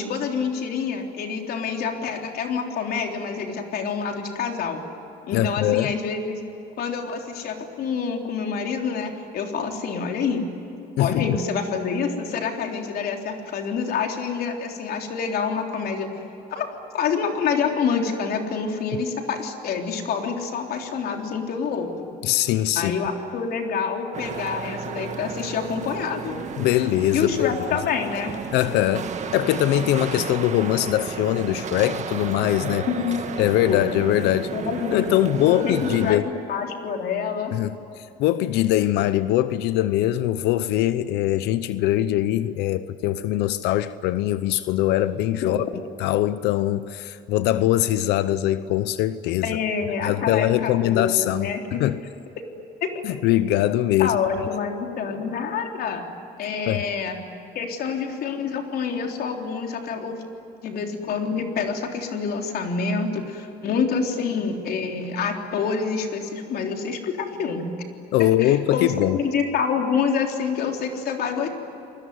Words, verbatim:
Esposa de Mentirinha, ele também já pega, é uma comédia, mas ele já pega um lado de casal. Então, uhum. assim, às vezes, quando eu vou assistir até com, com meu marido, né, eu falo assim, olha aí, olha aí, você vai fazer isso? Será que a gente daria certo fazendo isso? Acho, assim, acho legal uma comédia, é uma, quase uma comédia romântica, né, porque no fim eles se apa- é, descobrem que são apaixonados um pelo outro. Sim, sim. Aí eu acho legal pegar essa daí pra assistir acompanhado. Beleza. E o Shrek beleza. também, né? É porque também tem uma questão do romance da Fiona e do Shrek e tudo mais, né? É verdade, é verdade. Então, boa pedida. Boa pedida aí, Mari. Boa pedida mesmo. Vou ver é, Gente Grande aí, é, porque é um filme nostálgico pra mim. Eu vi isso quando eu era bem jovem e tal. Então, vou dar boas risadas aí, com certeza. É, Obrigado pela recomendação. Né? Obrigado mesmo. Tá ótimo, então. Nada. É, questão de filmes, eu conheço alguns, acabo de vez em quando me pega só questão de lançamento, muito assim, é, atores específicos, mas eu sei explicar filme. Opa, que bom. Vou indicar alguns assim que eu sei que você vai gostar.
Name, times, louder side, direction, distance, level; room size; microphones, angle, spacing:
voice 1, 0.0-4.8 5.3-6.4 6.8-10.5 11.0-16.1 16.5-16.7 16.9-22.1 22.8-26.4 27.1-28.3 32.9-33.3 33.5-33.8 34.3-35.0 35.5-36.2 36.5-37.6 45.4-45.7 49.4-51.8 52.8-53.0 54.0-56.1 56.4-57.2 57.6-60.2 60.6-67.7 68.4-71.5, left 6 dB, 65° left, 3.7 m, -27 dB
voice 2, 5.3-5.9 11.0-11.4 22.2-22.9 26.6-27.8 28.5-32.9 33.4-34.5 34.9-36.3 37.5-45.7 46.0-49.5 50.0-52.0 53.0-54.2 56.7-56.9 68.1-69.2, left 13 dB, 90° left, 0.8 m, -22 dB
sound 1, 24.1-36.2, right 6 dB, 45° right, 1.9 m, -33 dB
28.0 x 21.0 x 9.5 m
cardioid pair, 110°, 17 cm